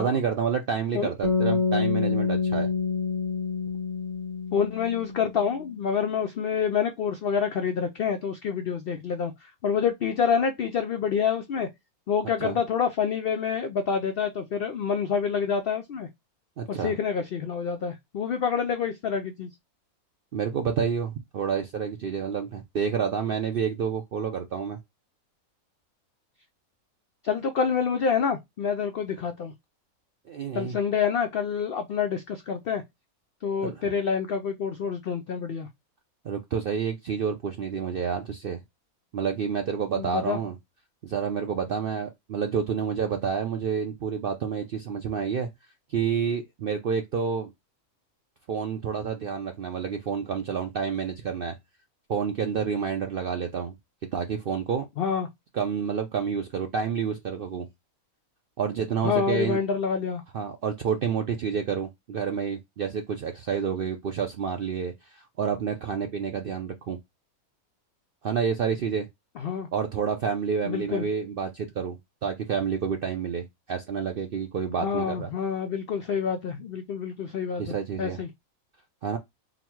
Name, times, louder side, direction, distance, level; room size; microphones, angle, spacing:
voice 1, 0.0-2.7 12.4-12.6 16.6-16.9 20.3-24.8 30.3-30.8 33.6-33.9 36.2-38.6 39.1-40.5 41.0-45.5 45.9-47.5 48.5-51.5 52.1-53.7 54.1-54.9 55.5-57.7 58.6-59.6 60.3-67.0 68.2-69.1 69.7-75.3 77.6-78.2 79.0-79.2, right 6 dB, 75° right, 0.5 m, -29 dB
sound 1, 1.2-5.5, left 4 dB, 25° left, 0.9 m, -27 dB
voice 2, 4.5-11.7 12.1-16.1 16.7-19.5 27.2-29.5 30.5-32.8 33.4-35.7 40.0-40.4 55.0-55.3 59.0-60.2 69.4-69.7 70.6-71.1 74.8-77.6 78.0-78.3, left 6 dB, 85° left, 0.5 m, -27 dB
3.9 x 2.1 x 4.4 m
omnidirectional pair, 1.5 m